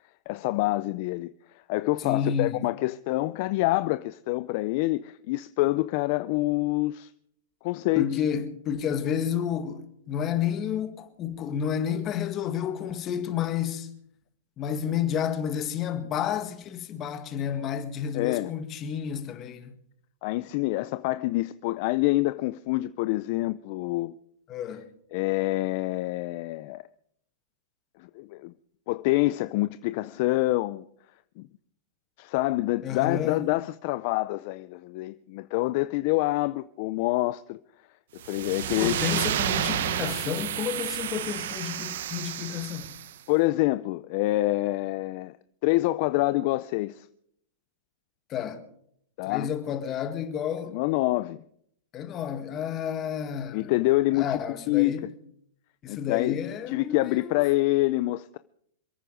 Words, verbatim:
essa base dele. Aí o que eu faço? Eu pego uma Sim. questão, cara, e abro a questão para ele e expando, cara, os conceitos. Porque, porque às vezes o, não é nem o, o- não é nem para resolver o conceito mais, mais imediato, mas assim a base que ele se bate, né? Mais de resolver as É, continhas também, né? aí ensinei essa parte de expo... Aí ele ainda confunde, por exemplo, Ah, é, potência com multiplicação, sabe? Dá, dá, dá- dá Aham. essas travadas ainda. Então, daí eu abro, eu mostro. Eu falei, é que Potência com multiplicação? Como é que é assim potência com multipli- multiplicação? por exemplo, é, três ao quadrado igual a seis, Tá. Três tá? ao quadrado Igual a igual nove. é nove. Ah, Entendeu? Ele ah, isso multiplica. daí, isso daí Daí é tive que abrir meio. para ele, mostrar.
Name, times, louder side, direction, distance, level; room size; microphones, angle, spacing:
voice 1, 0.3-7.1 7.6-8.1 18.1-18.5 20.2-24.1 25.1-26.8 28.0-28.5 28.9-30.8 31.4-31.5 32.2-37.6 38.1-39.0 43.3-45.3 45.6-47.1 49.2-49.5 50.7-51.4 53.5-54.4 54.7-54.9 55.9-56.4 56.7-58.4, left 19 dB, 50° left, 0.5 m, -26 dB
voice 2, 2.0-2.6 8.0-13.9 14.6-19.8 24.5-24.9 32.8-33.5 38.8-42.9 48.3-48.6 49.2-50.8 51.9-53.7 54.1-55.1 55.8-57.4, left 8 dB, 30° left, 1.9 m, -30 dB
sound 1, 38.2-43.1, right 11 dB, 70° right, 1.0 m, -31 dB
27.0 x 9.2 x 5.0 m
hypercardioid pair, 140°, 0 cm